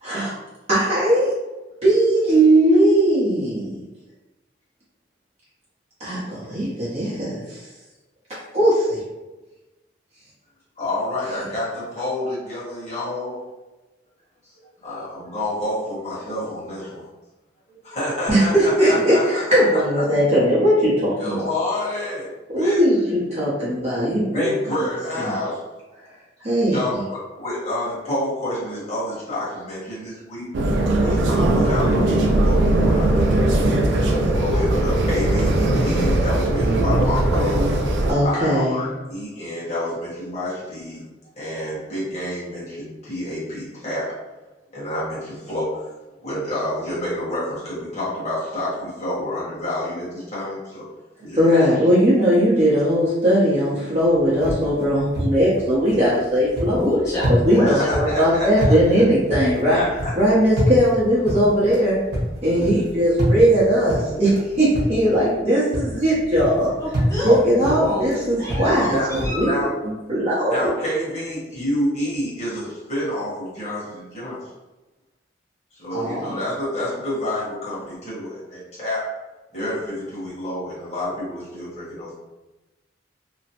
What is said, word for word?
I believe. I believe it is. We'll see. All right, I got the poll together, y'all. Uh, I'm going to vote for myself on this one. Come on, Mister Antonio, what you talking Good about? Good morning. What is you talking about? You Big prayer in the house. Hey. Y'all, uh, the poll question is other stocks mentioned this week. We put up a calculation of A B E, that was mentioned by Monroe. Okay. I R E N, that was mentioned by Steve. And Big Game mentioned T A P, TAP. And I mentioned Float. We're, uh, we're just making a reference because we talked about stocks we felt were undervalued at this time. So right. Well, you know, you did a whole study on flow with us over on, on X, so we got to say flow. Because we know more about that than anything, right? Right, Miss Kelly? We was over there, and he just read us. He like, this is it, y'all. Look it up. This is why. Now, now, now K V U E is a spinoff of Johnson and Johnson. So, oh. you know, that's a, that's a good valuable company, too. And, and TAP, they're at a fifty-two week low, and a lot of people are still drinking those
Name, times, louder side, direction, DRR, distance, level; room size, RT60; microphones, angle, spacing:
voice 1, 0.0-0.3 0.7-1.3 1.8-3.8 6.0-7.6 8.5-9.0 18.3-21.5 22.5-24.5 25.2-25.3 26.4-27.0 38.1-38.9 51.4-56.8 57.3-59.8 60.2-62.0 62.4-66.7 67.2-69.5 69.8-70.7 75.9-76.4, equal, 40° right, -9 dB, 0.9 m, -19 dB
voice 2, 10.8-13.4 14.8-17.0 17.8-19.4 19.9-20.0 21.2-22.8 24.3-25.6 26.7-30.5 31.0-33.4 34.3-37.6 38.2-41.0 41.4-44.1 44.7-45.9 46.2-50.9 51.2-51.7 52.2-52.3 57.5-59.0 59.6-60.1 62.4-62.7 68.9-69.1 69.4-69.7 70.5-74.4 75.7-79.0 79.5-82.1, left 1 dB, 40° left, -9 dB, 1.4 m, -28 dB
sound 1, 30.5-38.1, right 1 dB, 90° right, 0.4 m, -19 dB
Footstep Loop, 54.0-65.4 65.7-69.3, equal, 65° right, 1.0 m, -27 dB
voice 3, 56.7-57.9 66.8-69.5, left 1 dB, 20° left, -7 dB, 1.0 m, -27 dB
3.0 x 2.1 x 2.9 m, 1.1 s
head